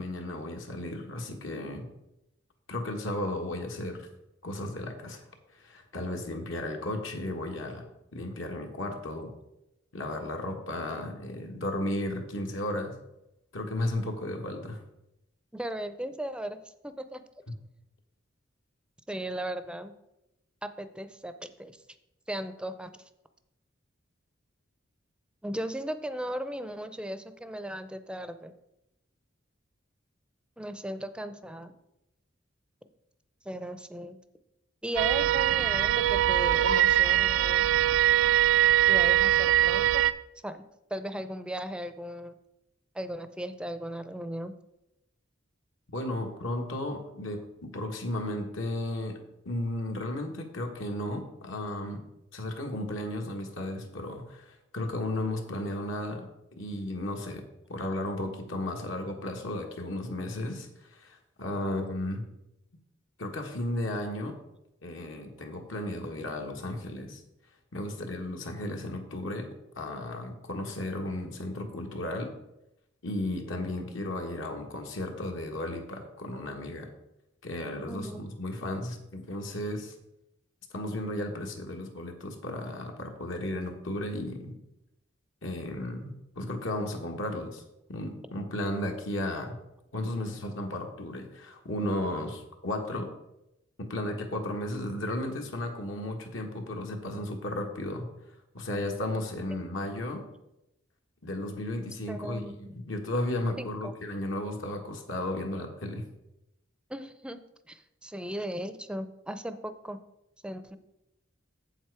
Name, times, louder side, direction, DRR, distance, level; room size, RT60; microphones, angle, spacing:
voice 1, 0.0-1.9 2.7-4.1 4.4-5.2 5.6-7.8 8.1-9.3 9.9-13.0 13.5-14.8 45.9-49.2 49.4-52.0 52.3-56.3 56.5-57.4 57.7-62.2 63.2-64.4 64.8-67.2 67.7-69.5 69.7-72.3 73.0-76.9 77.4-79.9 80.7-84.6 85.4-87.6 87.9-89.6 89.9-93.1 93.8-98.1 98.5-100.2 101.2-102.4 102.7-106.0, left 1 dB, 75° left, 2 dB, 1.5 m, -34 dB
voice 2, 15.5-16.6 16.8-17.2 19.1-19.9 20.6-21.8 22.3-22.9 25.4-28.5 30.6-31.7 33.4-34.2 34.8-37.7 38.9-40.0 40.4-40.6 40.9-42.3 42.9-44.5 77.9-78.2 99.5-99.7 102.1-102.7 103.6-103.9 106.9-107.4 107.7-110.0 110.4-110.8, right 1 dB, 5° right, 11 dB, 0.5 m, -37 dB
sound 1, 35.0-40.1, right 12 dB, 85° right, 0.4 m, -22 dB
7.8 x 7.4 x 4.8 m, 0.88 s
head